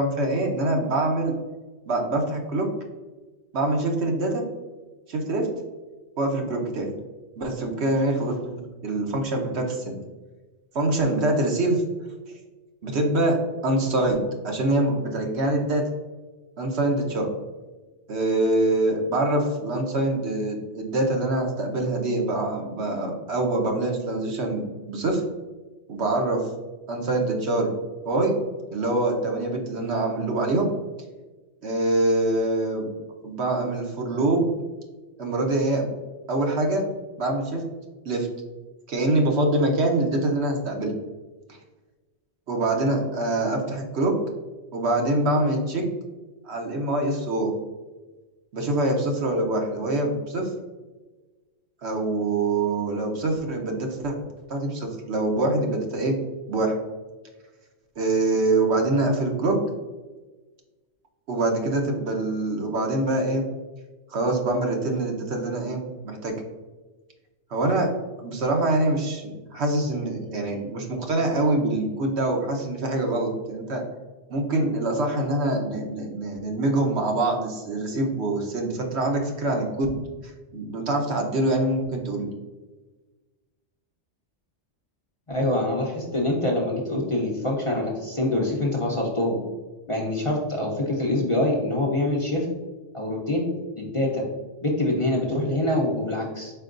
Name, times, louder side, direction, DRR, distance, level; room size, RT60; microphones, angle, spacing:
voice 1, 0.0-1.3 1.9-2.7 3.5-4.5 5.1-5.5 6.2-6.9 7.4-10.0 10.7-11.8 12.8-15.9 16.6-17.3 18.1-25.2 25.9-26.5 26.9-27.7 28.0-28.3 28.7-30.7 31.6-32.9 33.2-34.5 35.2-35.9 36.3-36.9 37.2-37.6 38.0-38.3 38.9-40.9 41.5-41.6 42.5-44.2 44.7-45.8 46.4-47.5 48.5-50.5 51.8-54.2 54.5-56.2 56.5-56.8 58.0-59.6 61.3-63.4 64.1-66.4 67.5-67.9 68.2-73.8 74.3-80.0 80.5-82.3, right 2 dB, 65° right, 2 dB, 1.1 m, -24 dB
voice 2, 85.3-89.4 89.9-92.5 92.9-93.4 93.8-94.2 94.6-96.5, left 1 dB, 35° left, -3 dB, 0.6 m, -25 dB
4.5 x 4.4 x 2.5 m, 1.2 s
omnidirectional pair, 1.2 m